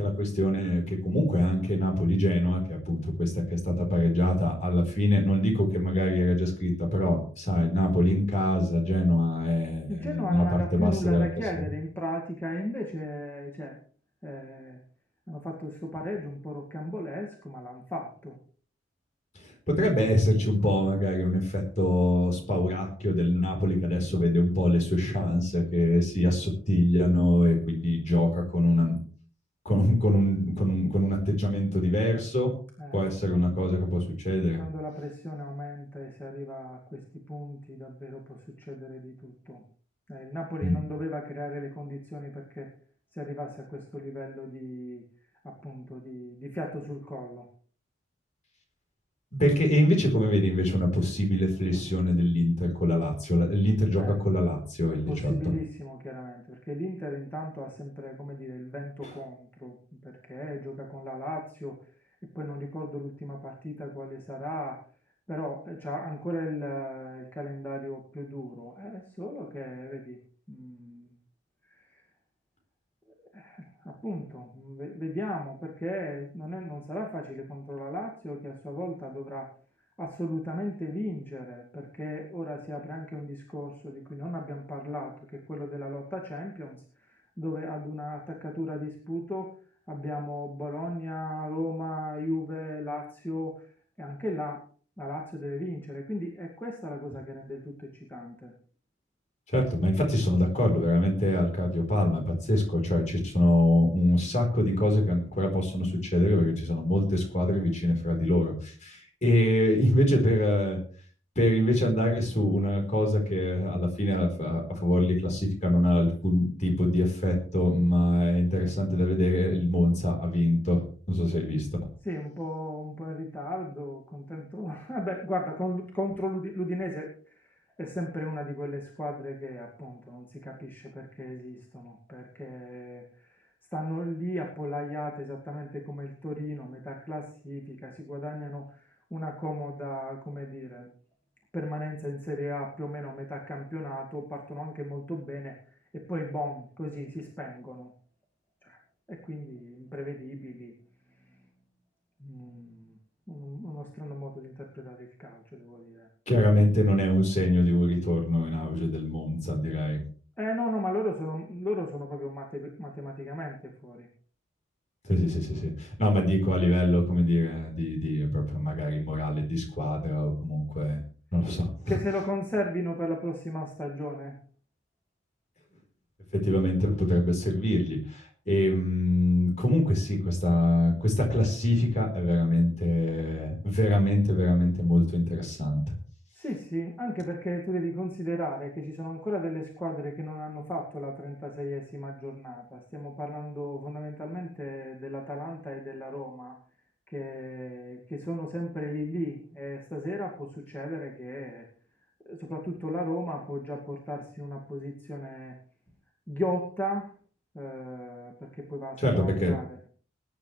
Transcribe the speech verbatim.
La questione che comunque anche Napoli-Genoa, che appunto questa che è stata pareggiata alla fine, non dico che magari era già scritta, però sai, Napoli in casa, Genoa è il Genoa nella parte bassa della da chiedere in pratica, e invece cioè, eh, hanno fatto questo pareggio un po' roccambolesco, ma l'hanno fatto. Potrebbe esserci un po' magari un effetto spauracchio del Napoli che adesso vede un po' le sue chance che si assottigliano e quindi gioca con, una, con, un, con, un, con, un, con un atteggiamento diverso. Eh, può essere una cosa che può succedere. Quando la pressione aumenta e si arriva a questi punti davvero può succedere di tutto. Eh, il Napoli mm. non doveva creare le condizioni perché si arrivasse a questo livello di, appunto, di, di fiato sul collo. Perché, e invece come vedi invece una possibile flessione dell'Inter con la Lazio? L'Inter gioca eh, con la Lazio il diciotto. Possibilissimo chiaramente, perché l'Inter intanto ha sempre, come dire, il vento contro, perché gioca con la Lazio e poi non ricordo l'ultima partita quale sarà, però c'ha ancora il, il calendario più duro, è solo che, vedi, mh, appunto, vediamo, perché non, è, non sarà facile contro la Lazio, che a sua volta dovrà assolutamente vincere, perché ora si apre anche un discorso di cui non abbiamo parlato, che è quello della lotta Champions, dove ad una attaccatura di sputo abbiamo Bologna, Roma, Juve, Lazio, e anche là la Lazio deve vincere, quindi è questa la cosa che rende il tutto eccitante. Certo, ma infatti sono d'accordo, veramente Arcadio Palma, è pazzesco, cioè ci sono un sacco di cose che ancora possono succedere perché ci sono molte squadre vicine fra di loro. E invece per, per invece andare su una cosa che alla fine a, a favore di classifica non ha alcun tipo di effetto, ma è interessante da vedere, il Monza ha vinto, non so se hai visto. Sì, un po', un po' in ritardo, contento. Vabbè, guarda, con, contro l'Udinese è sempre una di quelle squadre che appunto non si capisce perché esistono, perché stanno lì appollaiate esattamente come il Torino, metà classifica, si guadagnano una comoda, come dire, permanenza in Serie A più o meno a metà campionato, partono anche molto bene e poi boom, così si spengono, e quindi imprevedibili. Mm. Uno strano modo di interpretare il calcio, devo dire. Chiaramente non è un segno di un ritorno in auge del Monza, direi. Eh no, no, ma loro sono, loro sono proprio mate, matematicamente fuori. Sì, sì, sì, sì, sì. No, ma dico a livello, come dire, di, di proprio magari morale di squadra o comunque, non lo so. Che se lo conservino per la prossima stagione. Effettivamente potrebbe servirgli. E mh, comunque sì, questa, questa classifica è veramente, veramente, veramente molto interessante. Sì, sì, anche perché tu devi considerare che ci sono ancora delle squadre che non hanno fatto la trentaseiesima giornata. Stiamo parlando fondamentalmente dell'Atalanta e della Roma, che, che sono sempre lì lì, e stasera può succedere che soprattutto la Roma può già portarsi in una posizione ghiotta, Eh, perché poi va a certo, perché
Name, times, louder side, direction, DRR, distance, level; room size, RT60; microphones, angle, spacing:
voice 1, 0.0-11.3 19.7-28.9 29.6-32.5 32.9-34.6 40.6-40.8 49.3-55.5 59.0-59.1 99.5-110.8 111.4-120.8 121.1-121.7 156.3-160.0 165.0-171.0 171.3-171.9 176.3-185.8 209.0-209.5, left 1 dB, 35° left, 2 dB, 4.3 m, -25 dB
voice 2, 9.9-13.8 14.2-14.8 15.3-18.4 32.8-33.1 34.6-39.6 40.1-42.7 43.1-45.0 45.4-47.5 54.0-54.1 54.9-59.8 60.0-61.8 62.3-64.8 65.3-70.2 70.5-71.1 71.9-72.0 73.2-79.5 80.0-86.8 87.1-89.5 89.9-93.6 94.0-94.6 95.0-98.5 122.0-127.1 127.4-133.4 133.7-138.8 139.1-140.9 141.5-145.6 145.9-147.9 148.6-148.8 149.1-150.7 152.2-152.9 153.3-156.1 160.4-164.1 171.9-174.3 186.4-196.6 197.1-201.6 202.3-205.6 206.3-207.1 207.5-209.9, left 1 dB, 10° left, -1 dB, 2.2 m, -36 dB
21.0 x 10.5 x 3.4 m, 0.42 s
head